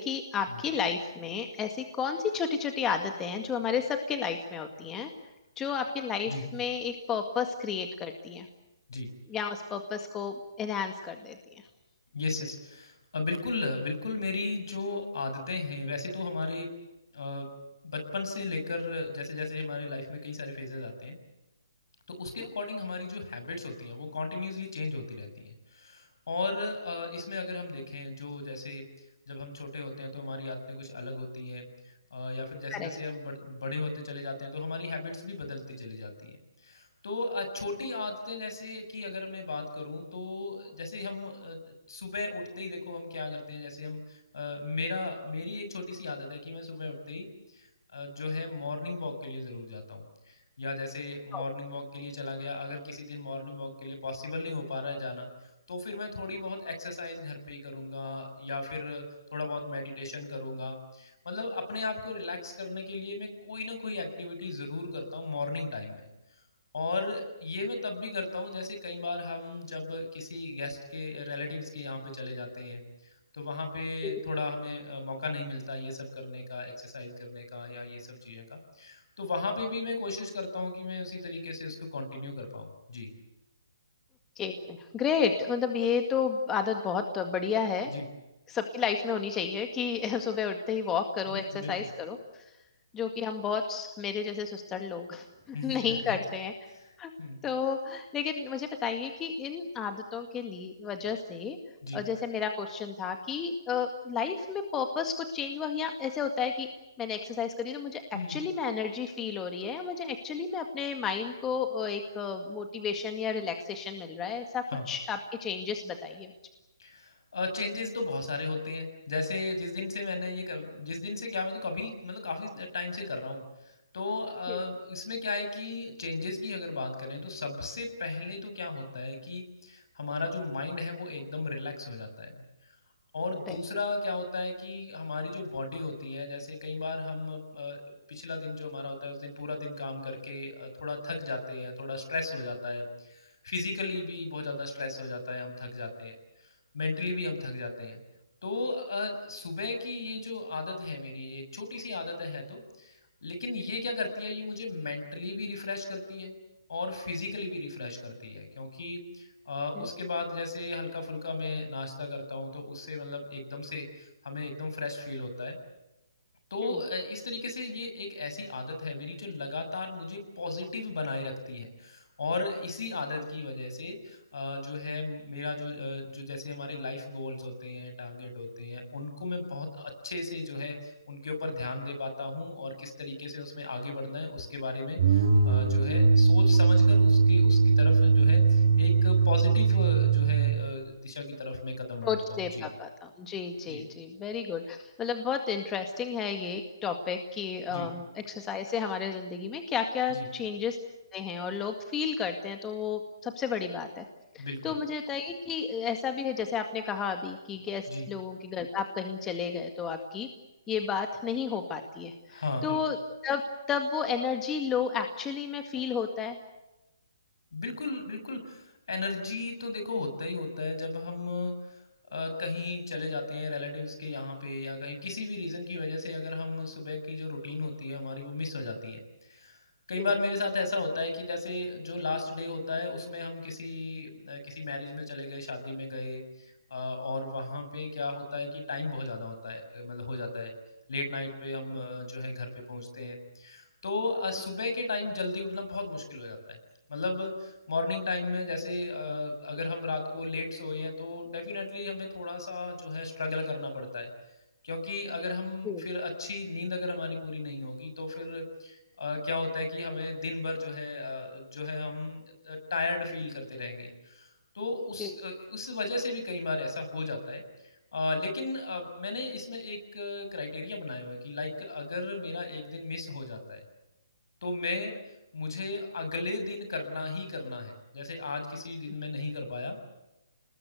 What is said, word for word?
कि आपकी लाइफ में ऐसी कौन सी छोटी छोटी आदतें हैं जो हमारे सबके लाइफ में होती हैं, जो आपकी लाइफ जी, में एक पर्पस क्रिएट करती हैं जी। या उस पर्पस को एनहांस कर देती हैं? Yes, yes. अ, बिल्कुल, बिल्कुल मेरी जो आदतें हैं वैसे तो हमारे अ, बचपन से लेकर जैसे-जैसे हमारी लाइफ में कई सारे फेजेज़ आते हैं, तो उसके अकॉर्डिंग हमारी जो हैबिट्स होती हैं वो कंटीन्यूअसली चेंज होती रहती हैं। और अ, इसमें अगर हम देखें जो जैसे जब हम छोटे होते हैं तो हमारी आदतें कुछ अलग होती हैं, अ, या फिर जैसे-जैसे करेक्ट। हम बड़ बड़े होते चले जाते हैं तो हमारी हैबिट्स भी बदलती चली जाती हैं। तो अ, छोटी आदतें जैसे कि अगर मैं बात करूँ तो जैसे हम अ, सुबह उठते ही देखो हम क्या करते हैं, जैसे हम अ, मेरा मेरी एक छोटी-सी आदत है कि मैं सुबह उठते ही अ, जो है मॉर्निंग वॉक के लिए ज़रूर जाता हूँ। या जैसे मॉर्निंग वॉक के लिए चला गया, अगर किसी दिन मॉर्निंग वॉक के लिए पॉसिबल नहीं हो पा रहा है जाना, तो फिर मैं थोड़ी बहुत एक्सरसाइज़ घर पे ही करूँगा या फिर थोड़ा बहुत मेडिटेशन करूँगा। मतलब अपने आप को रिलैक्स करने के लिए मैं कोई ना कोई एक्टिविटी ज़रूर करता हूँ मॉर्निंग टाइम में। और ये मैं तब भी करता हूँ जैसे कई बार हम जब किसी गेस्ट के रिलेटिव्स के यहाँ पे चले जाते हैं, तो वहाँ पे थोड़ा हमें अ, मौका नहीं मिलता ये सब करने का, एक्सरसाइज करने का या ये सब चीज़ों का। तो वहाँ पे भी मैं कोशिश करता हूँ कि मैं उसी तरीके से उसको कंटिन्यू कर पाऊँ। जी, ग्रेट। मतलब ये तो आदत बहुत बढ़िया है, जी, सबकी लाइफ में होनी चाहिए कि सुबह उठते ही वॉक करो, बिल्कुल, एक्सरसाइज बिल्कुल। करो, जो कि हम बहुत, मेरे जैसे सुस्तर लोग नहीं करते हैं। हुँ, तो लेकिन मुझे बताइए कि इन आदतों के लिए वजह से, अ, जी, जैसे मेरा क्वेश्चन था कि लाइफ में पर्पस कुछ चेंज हुआ, या ऐसे होता है कि मैंने एक्सरसाइज करी तो मुझे हुँ, हुँ, एक्चुअली में एनर्जी फील हो रही है, या मुझे एक्चुअली में अपने माइंड को अ, एक मोटिवेशन या रिलैक्सेशन मिल रहा है, ऐसा हाँ। कुछ आपके चेंजेस बताइए मुझे। अ, चेंजेस तो बहुत सारे होते हैं। जैसे जिस दिन से मैंने ये क जिस दिन से क्या, मैं तो कभी मतलब काफ़ी टाइम से कर रहा हूँ। तो जी। अ, इसमें क्या है कि चेंजेस की अगर बात करें तो सबसे पहले तो क्या होता है कि हमारा जो माइंड है वो एकदम रिलैक्स हो जाता है। और करेक्ट। दूसरा क्या होता है कि हमारी जो बॉडी होती है, जैसे कई बार हम अ, पिछला दिन जो हमारा होता है उस दिन पूरा दिन काम करके अ, थोड़ा थक जाते हैं, थोड़ा स्ट्रेस हो जाता है। फिज़िकली भी बहुत ज़्यादा स्ट्रेस हो जाता है, हम थक जाते हैं। मेंटली भी हम थक जाते हैं। तो अ, सुबह की ये जो आदत है मेरी, ये छोटी-सी आदत है तो, लेकिन ये क्या करती है, ये मुझे मेंटली भी रिफ्रेश करती है और फिज़िकली भी रिफ्रेश करती है, क्योंकि अ, उसके बाद जैसे हल्का-फुल्का मैं नाश्ता करता हूँ, तो उससे मतलब एकदम से हमें एकदम फ्रेश फ़ील होता है। तो हम्म। अ, इस तरीके से ये एक ऐसी आदत है मेरी जो लगातार मुझे पॉजिटिव बनाए रखती है। और इसी आदत की वजह से अ, जो है मेरा जो अ, जो जैसे हमारे लाइफ गोल्स होते हैं, टारगेट होते हैं, उनको मैं बहुत अच्छे से जो है उनके ऊपर ध्यान दे पाता हूँ और किस तरीके से उसमें आगे बढ़ना है उसके बारे में अ, जो है सोच समझ कर उसके उसकी तरफ जो है एक पॉजिटिव जो है अ, दिशा की तरफ मैं कदम सोच बढ़ाता हूँ। दे पा जी, पाता हूँ। जी, जी, जी, जी, वेरी गुड। मतलब बहुत इंटरेस्टिंग है ये टॉपिक कि जी, एक्सरसाइज से हमारे जिंदगी में क्या-क्या जी, चेंजेस आते हैं और लोग फील करते हैं, तो वो सबसे बड़ी बात है। तो बिल्कुल। मुझे बताइए कि ऐसा भी है, जैसे आपने कहा अभी कि गेस्ट जी। लोगों के घर आप कहीं चले गए तो आपकी ये बात नहीं हो पाती है। हाँ, तो बिल्कुल। तब तब वो एनर्जी लो एक्चुअली में फील होता है? बिल्कुल, बिल्कुल, एनर्जी तो देखो होता ही होता है जब हम अ, कहीं चले जाते हैं रिलेटिव्स के यहाँ पे या कहीं किसी भी रीज़न की वजह से अगर हम सुबह की जो रूटीन होती है हमारी वो मिस हो जाती है। कई बार मेरे साथ ऐसा होता है कि जैसे जो लास्ट डे होता है उसमें हम किसी अ, किसी मैरिज में चले गए, शादी में गए, अ, और वहाँ पे क्या होता है कि टाइम बहुत ज़्यादा होता है, अ, मतलब हो जाता है। लेट नाइट पे हम अ, जो है घर पे पहुँचते हैं। तो अ, सुबह के टाइम जल्दी उठना बहुत मुश्किल हो जाता है। मतलब मॉर्निंग टाइम में जैसे अ, अगर हम रात को लेट सोए हैं तो डेफ़िनेटली हमें थोड़ा-सा जो है स्ट्रगल करना पड़ता है। क्योंकि अगर हम जी। फिर अच्छी नींद अगर हमारी पूरी नहीं होगी तो फिर अ, क्या होता है कि हमें दिन भर जो है अ, जो है हम अ, टायर्ड फ़ील करते रहेंगे। तो उस जी। अ, उस वजह से भी कई बार ऐसा हो जाता है। अ, लेकिन अ, मैंने इसमें एक क्राइटेरिया बनाया हुआ है कि लाइक अगर मेरा एक दिन मिस हो जाता है तो मैं मुझे अगले दिन करना ही करना है। जैसे आज किसी दिन मैं नहीं कर पाया,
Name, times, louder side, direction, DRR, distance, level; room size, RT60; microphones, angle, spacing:
voice 1, 0.0-5.1 5.6-8.5 9.3-11.4 32.7-32.9 51.3-51.4 74.0-74.2 84.4-87.9 88.5-92.2 92.9-96.5 97.0-97.1 97.4-101.6 101.9-106.7 107.0-108.0 108.3-116.3 124.5-124.6 133.5-133.6 159.8-159.9 166.6-166.8 192.0-200.8 201.1-204.0 204.3-210.3 210.7-213.0 213.2-213.4 213.7-216.4 230.0-230.1 255.7-255.8 265.0-265.1, left 6 dB, 15° left, 5 dB, 1.9 m, -32 dB
voice 2, 12.1-16.7 17.1-17.5 17.8-21.1 22.1-28.8 29.3-31.7 32.1-36.4 36.6-41.6 41.9-47.3 47.5-47.6 47.9-55.3 55.7-59.0 59.3-66.0 66.7-72.8 73.3-83.1 87.9-88.1 91.3-91.9 95.5-96.2 97.2-97.4 101.8-102.0 108.1-108.4 114.7-114.9 116.8-123.4 123.9-132.4 133.1-137.8 138.1-146.2 146.7-148.0 148.4-156.3 156.7-165.6 166.5-192.7 193.7-193.8 197.7-197.9 200.1-200.3 204.4-204.7 207.9-208.1 212.3-212.8 217.5-221.8 222.1-229.6 229.9-240.5 240.9-246.6 246.9-254.1 254.6-267.4 267.9-273.6 274.4-275.0 275.3-279.8, left 3 dB, 70° left, 7 dB, 6.6 m, -35 dB
sound 1, 185.0-190.6, right 4 dB, 50° right, 2.3 m, -21 dB
29.0 x 20.5 x 8.1 m, 0.99 s
hypercardioid pair, 145°, 2 cm